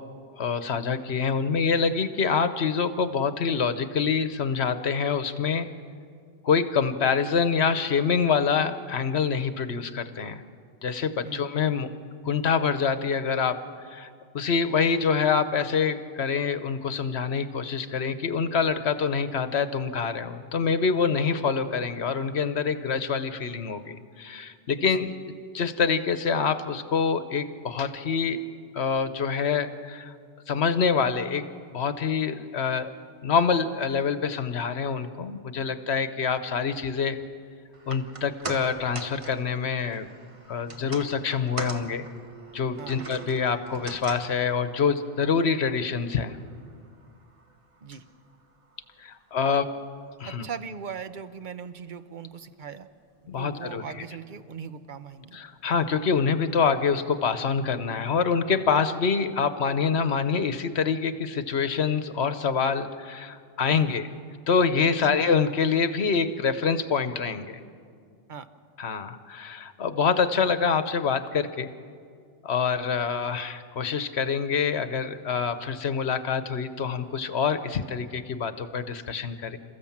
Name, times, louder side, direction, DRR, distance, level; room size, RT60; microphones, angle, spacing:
voice 1, 0.4-5.7 6.4-10.4 10.8-11.9 12.2-13.6 13.9-25.1 25.5-28.4 28.7-30.1 30.5-31.4 31.7-32.9 33.2-37.2 37.9-40.1 40.5-42.0 42.5-46.4 49.0-49.6 50.2-50.5 53.3-53.8 55.3-64.0 64.5-67.6 68.8-71.7 72.4-79.6, left 6 dB, 75° left, 10 dB, 1.2 m, -26 dB
sound 1, 37.7-50.1 50.4-50.5, right 3 dB, 30° right, 1.2 m, -43 dB
voice 2, 50.2-52.9 53.3-55.4 63.7-63.8 65.0-65.3 68.3-68.5, right 6 dB, 50° right, 11 dB, 0.9 m, -39 dB
28.5 x 14.5 x 7.3 m, 2.2 s
omnidirectional pair, 1.1 m